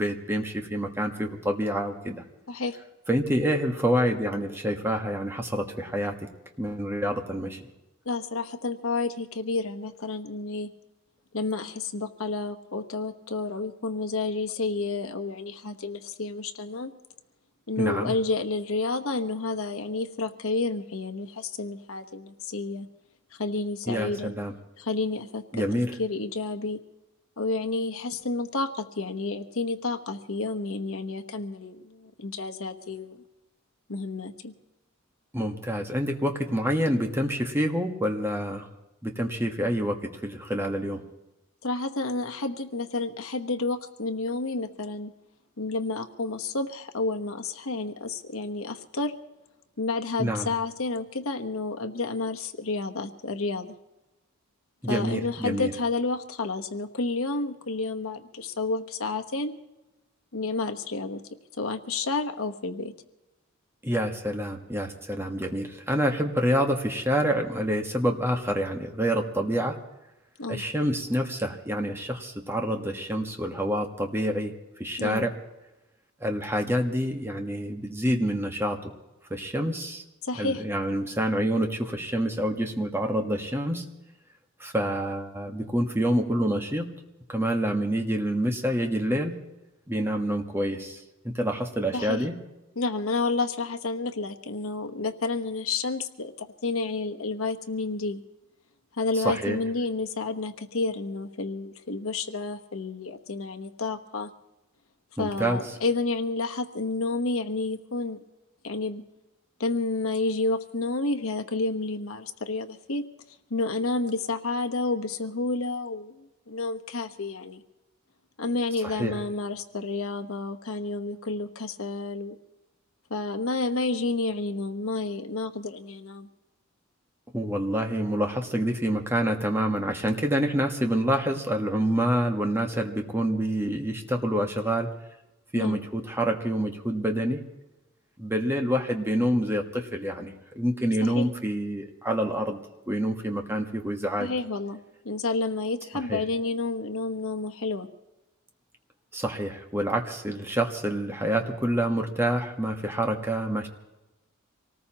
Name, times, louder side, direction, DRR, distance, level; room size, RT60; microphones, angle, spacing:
voice 1, 0.0-2.2 3.1-6.2 6.6-7.7 17.8-18.1 23.9-24.5 25.5-25.9 35.3-38.7 39.0-41.0 50.2-50.5 54.8-55.7 63.8-69.8 70.5-74.5 74.8-75.3 76.2-78.9 79.3-80.0 80.4-83.8 84.6-86.9 87.3-89.3 89.9-92.3 99.1-99.6 105.2-105.6 118.8-119.1 127.3-134.9 135.5-137.4 138.2-142.6 142.9-144.3 146.1-146.2 149.1-153.7, equal, 10° right, 4 dB, 1.3 m, -27 dB
voice 2, 8.1-10.7 11.3-16.9 17.7-22.9 23.4-24.3 24.8-25.6 26.0-26.8 27.4-33.2 33.9-34.5 41.6-45.1 45.6-49.1 49.8-53.7 54.9-59.5 60.3-61.2 61.6-62.9 70.4-70.6 75.0-75.3 80.2-80.6 91.9-92.2 92.8-98.2 99.0-104.3 105.2-108.2 108.6-109.0 109.6-113.0 113.5-117.6 118.4-122.4 123.1-126.3 135.5-135.8 141.0-141.3 144.2-144.8 145.0-147.9, left 3 dB, 80° left, 6 dB, 1.1 m, -30 dB
26.0 x 19.0 x 2.9 m, 1.0 s
head